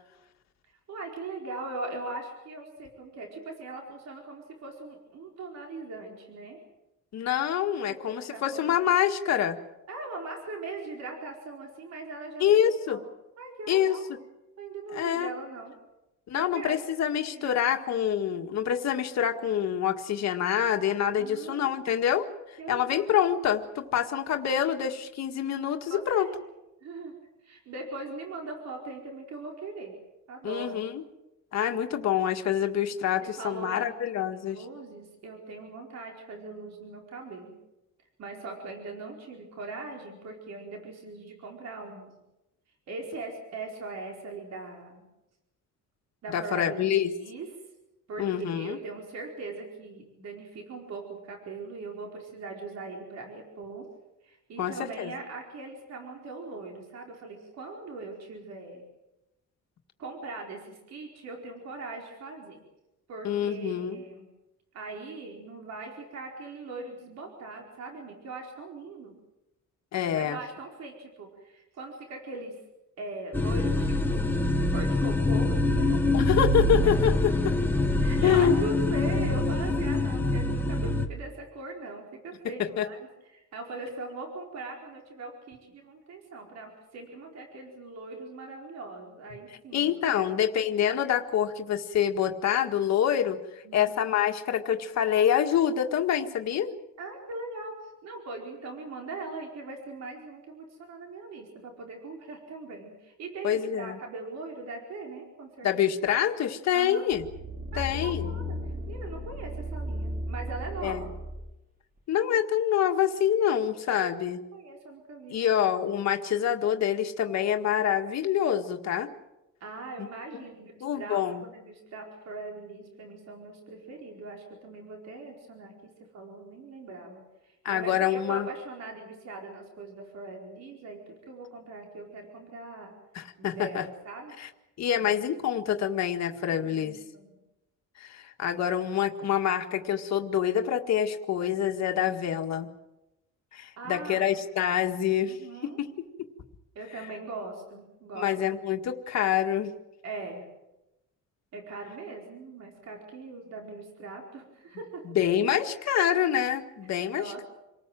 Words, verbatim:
Uai, que legal. Eu, eu acho que eu sei como que é. Tipo assim, ela funciona como se fosse um, um tonalizante, né? Não, é como se fosse uma máscara. Ah, uma máscara mesmo de hidratação assim, mas ela já... Isso, Ai, que legal. isso. Eu ainda não vi É. dela, não. Não, não precisa misturar com, não precisa misturar com oxigenado e nada disso não, entendeu? Que Ela vem legal. pronta. Tu passa no cabelo, deixa os quinze minutos e pronto. Depois me manda foto aí também que eu vou querer. Adoro. Uhum. Ai, muito bom. As coisas da Você Biostratos são falou em maravilhosas. luzes, eu tenho vontade de fazer luz no meu cabelo. Mas só que eu ainda não tive coragem, porque eu ainda preciso de comprar um. Esse S O S ali da, da Da Forever Forever Bliss. Bliss, porque eu Uhum. tenho certeza que danifica um pouco o cabelo e eu vou precisar de usar ele para repor. E Com também certeza. a- aqueles para manter o loiro, sabe? Eu falei, quando eu tiver comprado esses kits, eu tenho coragem de fazer. Uhum. Porque aí não vai ficar aquele loiro desbotado, sabe, amiga? Que eu acho tão lindo. Mas eu acho É. tão feio, tipo, quando fica aqueles é, loiro tipo cor de cocô, eu acho feio. Eu falo assim, ah não, porque meu cabelo fica dessa cor não, fica feio demais. Aí eu falei assim, eu vou comprar quando eu tiver o kit de manutenção, pra sempre manter aqueles loiros maravilhosos. Aí sim. Então, dependendo da cor que você botar, do loiro, essa Uhum. máscara que eu te falei ajuda também, sabia? Ah, que legal. Não, pode, então me manda ela aí, que vai ser mais uma que eu vou adicionar na minha lista, pra poder comprar também. E tem Pois é. pra cabelo loiro? Deve ter, né? Com Da certeza. Biostratos? Aham. Tem. Ah, então me Tem. manda. Menina, eu não conheço essa linha, mas ela é nova. É. Não é tão nova assim, não, sabe? Não conheço, eu nunca vi. E ó, o matizador deles também é maravilhoso, tá? Ah, eu imagino. Muito Biostrato, né? bom. Biostrato Forever Liss, pra mim são meus preferidos. Eu acho que eu também vou até adicionar aqui, você falou, eu nem lembrava. Mas é Agora porque eu tô uma. apaixonada e viciada nas coisas da Forever Liss, aí tudo que eu vou comprar aqui eu quero comprar dela, sabe? E é mais em conta também, né, Fravlis? Isso. Agora uma, uma marca que eu sou doida pra ter as coisas é da Vela, da Ah, Kerastase, uhum. Eu também gosto. mas Gosto é muito. muito caro. É, é caro mesmo, mais caro que os da Biostrato. Bem mais caro, né? Bem mais Nossa.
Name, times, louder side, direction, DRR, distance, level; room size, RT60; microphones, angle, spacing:
voice 1, 0.9-6.6 7.8-8.7 9.9-12.6 12.8-13.0 13.4-14.0 14.6-15.7 16.3-16.8 17.3-17.8 21.2-21.9 22.6-22.9 25.9-26.4 26.8-27.1 27.4-29.9 30.3-30.8 33.2-33.9 34.4-37.5 38.2-42.2 42.9-45.0 46.2-47.5 48.1-53.9 54.2-58.8 60.0-62.6 63.1-64.3 64.7-69.2 70.2-72.6 73.0-74.4 74.7-76.1 76.8-76.9 78.0-90.5 93.6-93.9 97.0-105.8 106.7-107.1 107.7-108.6 108.9-111.1 114.0-115.5 119.6-132.9 133.4-134.3 135.0-135.2 136.6-137.3 143.8-144.3 145.2-145.8 146.7-148.3 150.0-150.5 151.5-155.0 157.1-157.4, right 3 dB, 55° right, 1 dB, 4.7 m, -40 dB
voice 2, 7.1-9.6 12.4-13.0 13.7-14.0 14.9-15.3 16.3-22.3 22.7-26.3 30.4-31.0 31.5-34.6 46.3-47.1 48.2-48.8 54.6-54.7 55.0-55.1 63.2-64.0 69.9-70.4 76.1-77.6 78.2-78.6 82.8-82.9 89.7-93.4 93.7-96.7 103.4-104.0 105.6-107.2 107.8-108.3 110.8-111.1 112.1-114.4 115.3-119.1 120.0-120.1 120.8-121.4 127.7-128.5 133.1-133.9 134.4-134.5 134.8-137.0 138.0-142.7 143.5-145.4 145.6-145.9 148.2-149.7 155.0-157.4, left 9 dB, 60° left, 5 dB, 1.9 m, -26 dB
sound 1, 73.3-81.1, left 2 dB, 5° left, 1.3 m, -25 dB
sound 2, 107.1-111.5 112.0-112.1, left 1 dB, 30° right, 5.4 m, -35 dB
28.0 x 19.0 x 7.7 m, 0.96 s
cardioid pair, 175°, 31 cm